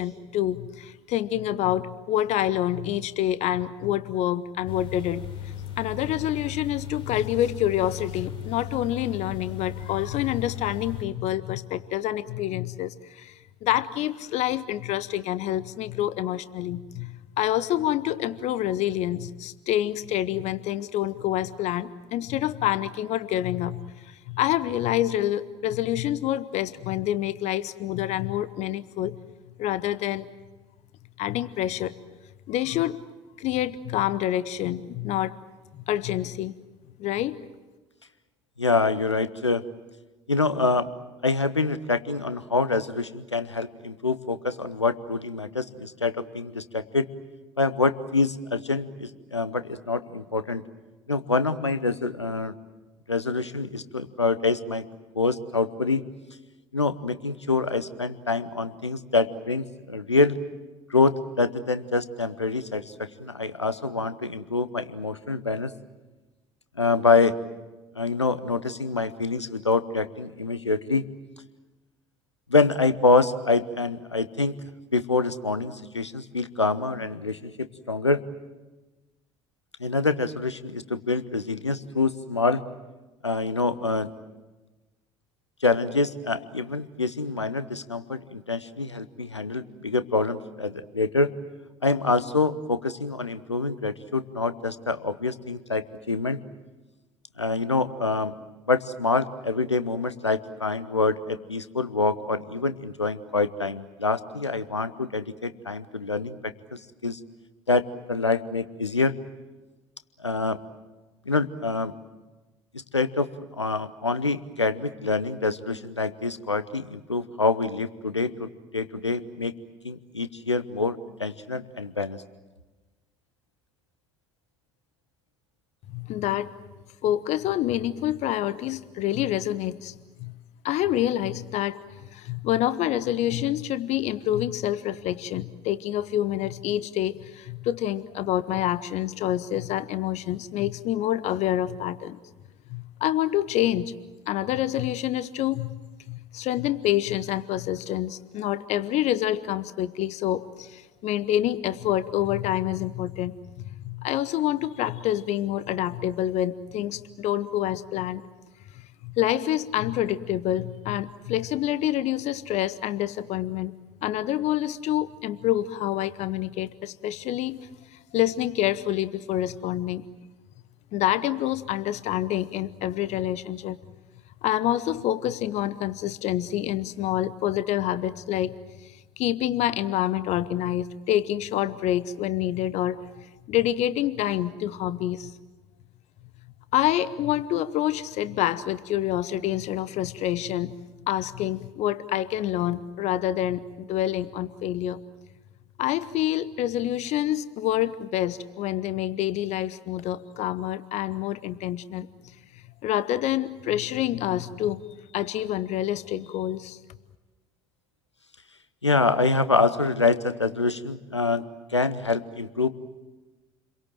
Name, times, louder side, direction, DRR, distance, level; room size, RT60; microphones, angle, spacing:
voice 1, 0.0-5.2 5.8-13.3 13.6-29.2 29.6-30.3 31.2-32.0 32.5-33.0 33.4-35.3 35.7-36.6 37.0-37.4 125.9-126.5 127.0-130.3 130.6-131.8 132.1-142.2 142.7-143.9 144.3-145.7 146.1-158.2 159.0-163.7 164.0-167.6 168.1-170.1 170.9-173.8 174.4-178.5 178.8-183.0 183.5-185.3 186.7-190.7 191.1-195.0 195.8-202.1 202.8-204.8 205.1-206.8, left 13 dB, 50° left, 15 dB, 1.0 m, -27 dB
sound 1, 4.7-11.0, left 9 dB, 35° left, 7.4 m, -36 dB
voice 2, 38.6-39.6 40.3-40.9 41.2-47.0 47.6-50.6 51.1-52.5 53.1-54.8 55.1-56.0 56.7-60.4 60.9-65.7 66.8-67.3 68.0-71.0 72.5-74.5 74.9-77.5 77.9-78.2 79.8-82.6 83.2-84.1 85.6-91.3 91.8-96.4 97.4-98.3 98.7-107.2 107.7-109.1 110.2-110.6 111.3-111.9 112.9-113.3 113.6-118.5 118.7-119.5 119.8-122.2 208.8-211.4 211.7-212.7, left 3 dB, 90° left, 13 dB, 0.8 m, -25 dB
29.5 x 23.0 x 7.6 m, 1.2 s
figure-of-eight pair, 55°, 14 cm